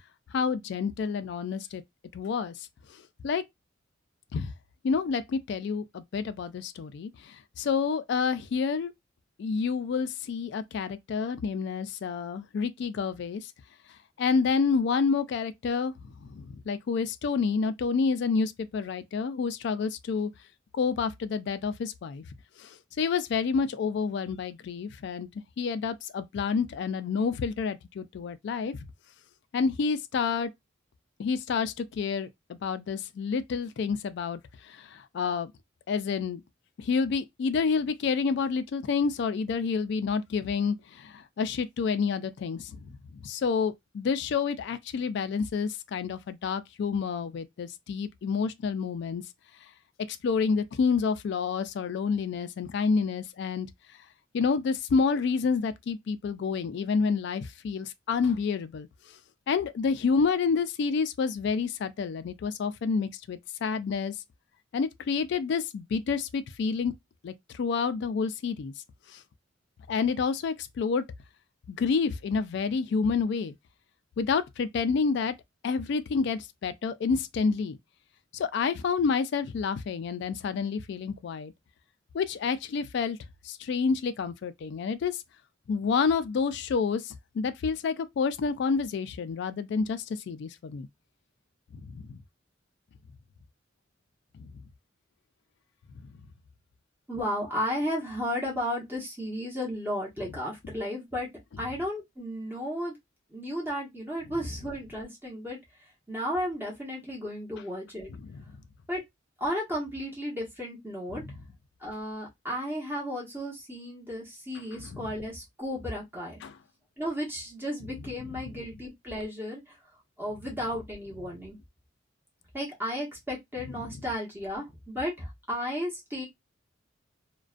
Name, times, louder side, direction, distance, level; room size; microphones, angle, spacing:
voice 1, 0.3-1.8 2.1-2.7 3.2-3.4 4.3-4.5 4.8-8.9 9.4-13.5 14.2-20.3 20.7-22.3 22.6-25.3 25.6-28.9 29.5-30.5 31.2-35.5 35.9-36.4 36.8-49.2 50.1-53.7 54.3-58.9 59.5-64.1 64.7-66.9 67.2-68.7 69.1-69.2 69.9-71.0 71.7-73.5 74.2-75.3 75.6-77.8 78.3-81.5 82.1-83.2 83.4-85.2 85.7-90.9 91.7-92.1 94.4-94.5 108.1-108.4 111.2-111.3 114.8-115.0 116.4-116.6 118.2-118.3, left 5 dB, 60° left, 0.3 m, -29 dB
voice 2, 97.1-101.3 101.6-103.0 103.3-105.6 106.1-108.1 108.9-109.0 109.4-111.2 111.8-116.4 117.0-119.6 120.2-121.6 122.5-126.2, equal, 10° right, 0.9 m, -34 dB
2.4 x 2.2 x 2.4 m
head